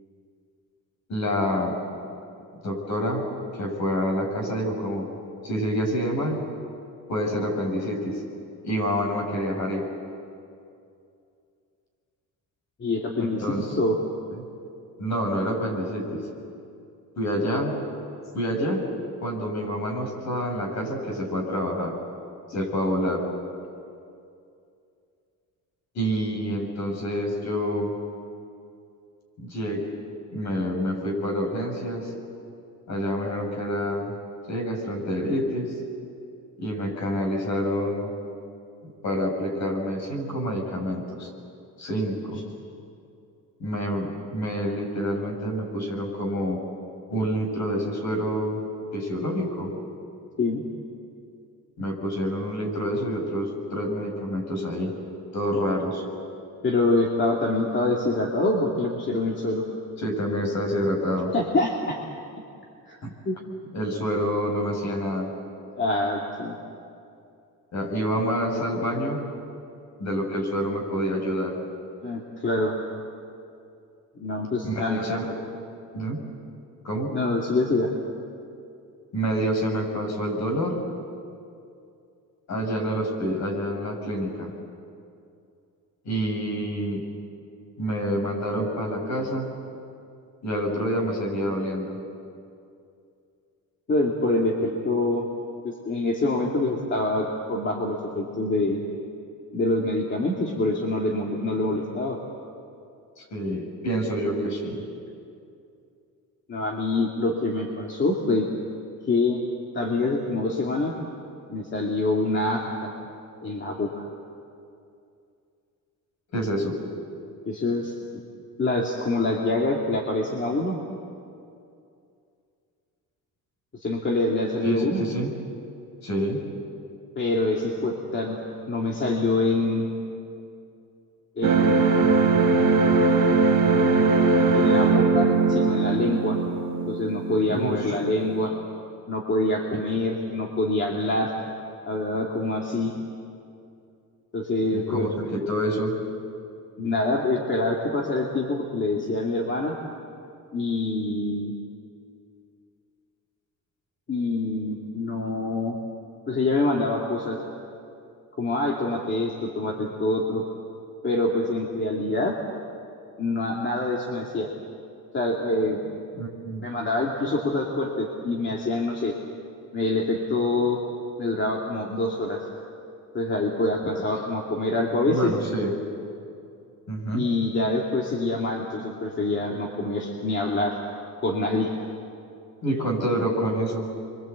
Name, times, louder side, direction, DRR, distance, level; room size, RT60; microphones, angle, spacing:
voice 1, 1.1-1.7 2.6-3.3 3.6-5.0 5.4-6.4 7.1-8.2 8.6-9.9 13.2-13.7 14.3-14.4 15.0-16.2 17.2-17.8 18.3-18.8 19.2-21.9 22.5-23.2 25.9-28.0 29.4-29.8 30.3-32.1 32.9-34.1 34.5-35.7 36.6-38.1 38.8-41.3 41.8-42.4 43.6-46.6 47.1-48.6 48.9-49.7 51.8-54.9 55.3-56.0 60.0-61.3 63.0-63.1 63.7-65.3 67.7-69.2 70.0-71.6 74.6-75.3 75.9-76.2 76.8-77.1 79.1-80.8 82.5-84.5 86.0-87.0 87.8-89.5 90.4-92.0 94.6-94.8 103.2-104.8 107.2-107.3 116.3-116.8 124.6-125.3 126.0-126.4 137.5-138.0 139.7-139.8 144.7-146.0 166.1-166.6 173.9-174.0 175.1-175.7 176.9-177.3 182.6-183.9, equal, 55° left, 1 dB, 6.8 m, -27 dB
voice 2, 12.8-13.4 13.8-13.9 22.6-22.7 50.4-50.6 56.6-59.6 61.3-61.9 62.9-63.0 63.2-63.4 65.7-66.6 72.0-72.8 74.2-75.2 77.1-77.9 93.9-95.3 95.6-98.8 99.5-102.2 106.5-108.5 109.1-109.4 109.7-110.9 111.5-112.9 113.4-114.0 117.5-117.9 118.6-120.7 123.7-125.0 127.2-128.4 128.7-129.9 131.4-132.1 134.5-136.4 136.9-138.5 139.1-141.3 141.9-142.9 144.3-145.0 146.8-149.8 150.5-151.5 154.1-155.8 156.3-157.4 158.4-160.4 161.0-162.3 163.2-164.5 165.1-165.9 166.6-169.1 169.7-170.8 171.2-172.4 173.1-175.3 177.1-180.8 181.2-181.8, left 2 dB, 35° left, -1 dB, 2.7 m, -25 dB
sound 1, 131.4-138.4, right 4 dB, 60° right, 2.8 m, -21 dB
30.0 x 24.0 x 8.3 m, 2.5 s
cardioid pair, 145°, 34 cm